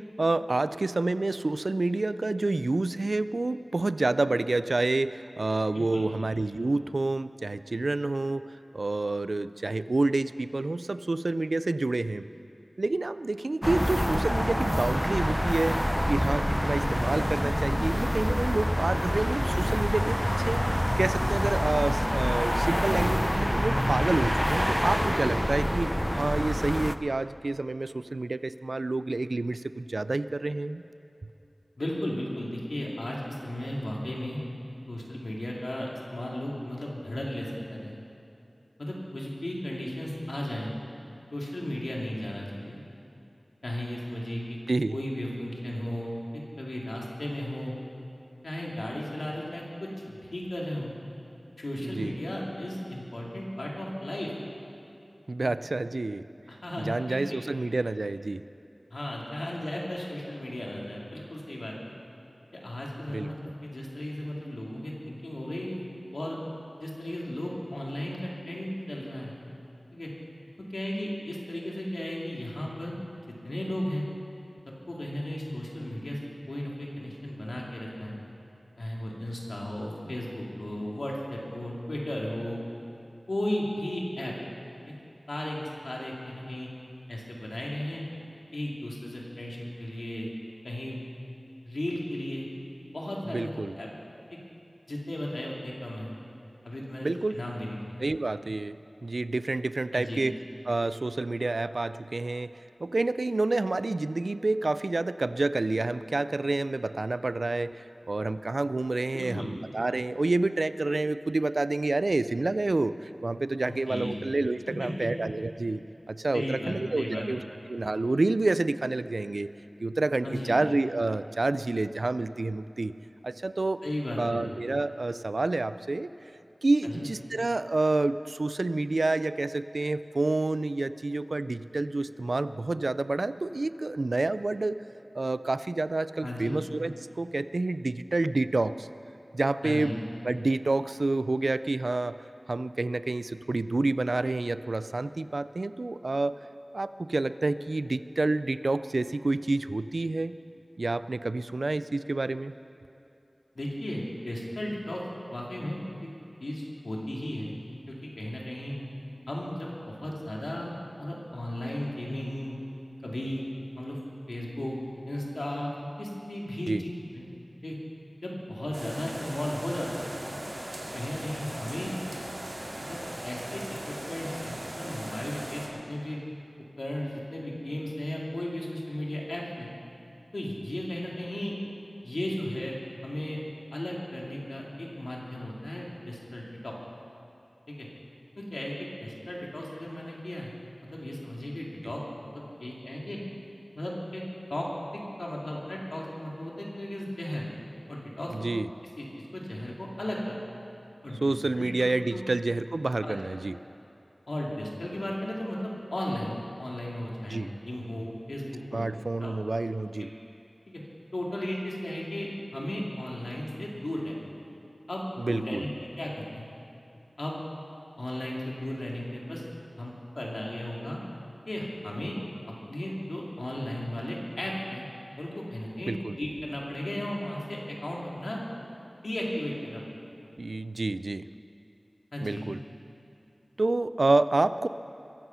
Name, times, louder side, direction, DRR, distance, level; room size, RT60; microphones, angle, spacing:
voice 1, 0.2-12.3 12.8-30.8 44.7-45.0 51.8-52.1 55.3-56.2 56.8-58.4 63.1-63.3 93.3-93.7 97.0-97.4 98.0-98.7 99.0-100.3 100.7-102.5 102.8-107.8 108.1-115.8 116.1-117.4 117.7-119.5 119.8-122.9 123.2-123.8 124.2-126.1 126.6-134.8 135.1-138.9 139.3-139.9 140.2-142.2 142.5-146.3 146.7-150.3 150.8-152.5 166.7-166.8 191.8-191.9 198.3-198.7 201.2-203.6 207.3-207.5 208.7-210.1 215.2-215.7 225.9-226.1 230.4-231.3 232.2-232.6 233.6-234.7, right 2 dB, 80° right, 14 dB, 0.3 m, -28 dB
sound 1, 13.6-27.0, equal, 10° left, 0.5 m, -27 dB
voice 2, 31.8-34.4 34.9-38.0 38.8-40.7 41.3-42.8 43.6-44.6 44.9-47.7 48.4-50.9 51.6-54.3 56.5-57.4 58.9-61.9 62.6-65.8 66.1-66.4 66.8-69.3 69.9-70.1 70.7-72.9 73.4-74.0 74.9-76.2 76.5-78.2 78.8-82.6 83.3-84.3 84.9-85.0 85.3-86.7 87.1-88.0 88.5-90.3 90.6-90.9 91.6-92.5 92.9-93.9 94.3-94.4 94.9-96.1 96.6-97.1 97.3-98.0 99.9-100.2 109.1-109.5 113.6-114.1 114.8-114.9 116.3-117.5 120.2-120.6 123.8-124.4 126.8-127.1 136.2-136.6 139.6-140.0 153.5-155.0 155.3-156.1 156.4-157.5 157.9-158.8 159.3-160.7 161.0-162.6 163.0-163.5 163.8-164.0 164.3-164.8 165.1-166.9 167.1-167.3 167.6-167.8 168.2-170.1 170.9-172.0 172.8-173.0 173.2-173.6 173.9-176.2 176.8-179.7 180.3-181.6 182.0-182.8 183.0-183.4 183.7-186.7 187.7-187.9 188.4-190.5 190.9-192.0 192.3-193.2 193.8-194.2 194.5-194.7 195.2-197.4 197.9-198.3 199.0-199.1 199.3-200.4 201.0-202.2 203.0-203.1 204.3-208.8 209.2-209.3 210.0-210.1 210.7-210.8 211.1-214.2 214.9-216.4 217.2-217.4 218.0-219.4 219.8-221.0 221.5-222.2 222.7-224.9 225.2-228.4 229.0-229.8 232.1-232.4, left 1 dB, 85° left, -3 dB, 2.3 m, -35 dB
Rainy night with thunder and water dropping, 168.7-175.7, right 1 dB, 65° right, 2.3 m, -39 dB
22.0 x 8.1 x 5.7 m, 2.7 s
wide cardioid pair, 45°, 0 cm